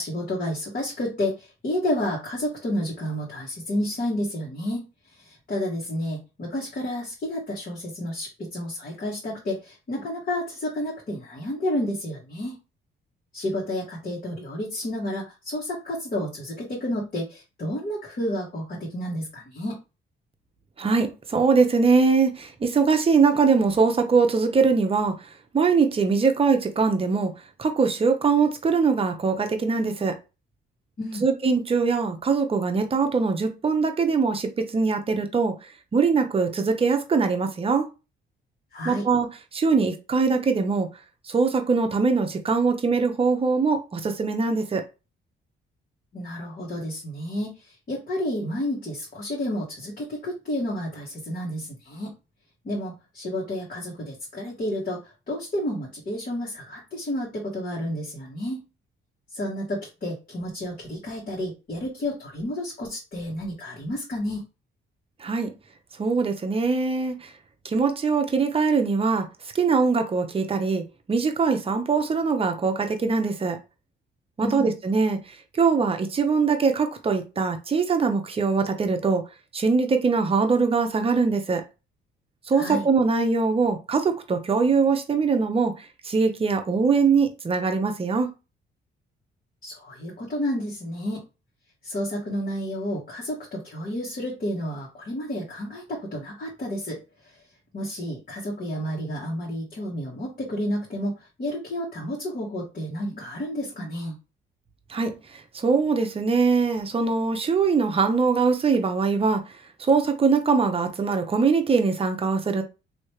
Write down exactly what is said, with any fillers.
仕事が忙しくって、家では家族との時間も大切にしたいんですよね。ただですね、昔から好きだった小説の執筆も再開したくて、なかなか続かなくて悩んでるんですよね。仕事や家庭と両立しながら創作活動を続けていくのって、どんな工夫が効果的なんですかね。はい、そうですね。忙しい中でも創作を続けるには、毎日短い時間でも書く習慣を作るのが効果的なんです。うん。通勤中や家族が寝た後のじゅっぷんだけでも執筆に当てると、無理なく続けやすくなりますよ。また、はい。週にいっかいだけでも創作のための時間を決める方法もおすすめなんです。なるほどですね。やっぱり毎日少しでも続けていくっていうのが大切なんですね。でも仕事や家族で疲れているとどうしてもモチベーションが下がってしまうってことがあるんですよね。そんな時って気持ちを切り替えたりやる気を取り戻すコツって何かありますかね？はい、そうですね。気持ちを切り替えるには、好きな音楽を聴いたり、短い散歩をするのが効果的なんです。またでうん。すね、今日は一文だけ書くといった小さな目標を立てると、心理的なハードルが下がるんです。創はい。作の内容を家族と共有をしてみるのも、刺激や応援につながりますよ。そういうことなんですね。創作の内容を家族と共有するっていうのはこれまで考えたことなかったです。もし家族や周りがあまり興味を持ってくれなくても、やる気を保つ方法って何かあるんですかね？はい、そうですね。その周囲の反応が薄い場合は、創作仲間が集まるコミュニティに参加をする。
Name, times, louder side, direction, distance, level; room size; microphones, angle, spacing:
voice 1, 0.0-4.8 5.2-12.5 13.3-19.8 31.0-31.2 38.7-39.0 46.1-52.1 52.6-58.6 59.3-64.5 74.4-74.7 82.5-82.9 89.6-91.2 91.8-97.0 97.7-101.1 101.4-104.2, left 1 dB, 45° left, 1.5 m, -30 dB
voice 2, 20.8-25.1 25.5-27.3 27.6-30.1 31.2-35.5 35.9-37.9 38.9-39.3 39.5-40.9 41.3-44.8 65.2-65.5 66.0-67.3 67.6-69.3 69.5-73.6 74.4-75.2 75.6-79.2 79.5-81.6 82.5-85.7 86.0-88.3 104.9-105.1 105.5-109.4 109.8-112.6, right 4 dB, 30° right, 0.7 m, -22 dB
3.1 x 2.8 x 3.1 m
cardioid pair, 90°, 20 cm